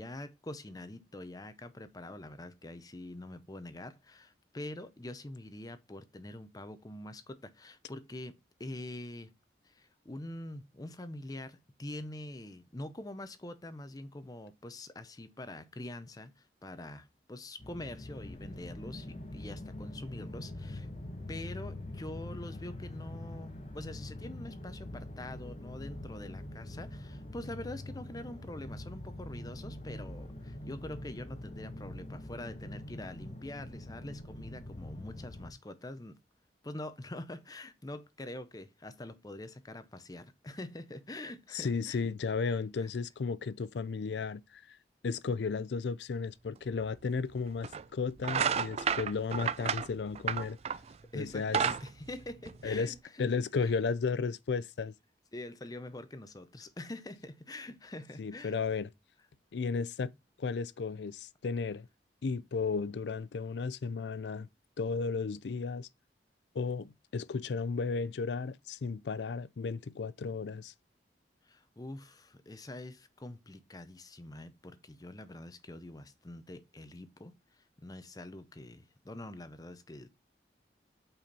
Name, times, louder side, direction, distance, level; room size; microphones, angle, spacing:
voice 1, 0.0-9.3 9.6-20.9 21.3-36.2 36.6-42.0 42.8-42.9 51.1-53.3 53.6-53.7 55.3-58.5 71.4-80.1, left 1 dB, 20° left, 0.6 m, -45 dB
sound 1, 17.6-35.5, left 1 dB, 40° left, 1.1 m, -44 dB
voice 2, 41.5-44.8 45.0-50.8 51.1-51.6 52.6-54.9 58.2-58.9 59.5-60.1 60.4-61.9 62.2-64.5 64.8-65.9 66.5-70.7, left 4 dB, 75° left, 0.4 m, -34 dB
sound 2, 46.9-47.0 47.6-47.8 48.2-50.9 51.3-53.0, right 7 dB, 35° right, 0.3 m, -31 dB
5.6 x 4.3 x 5.3 m
head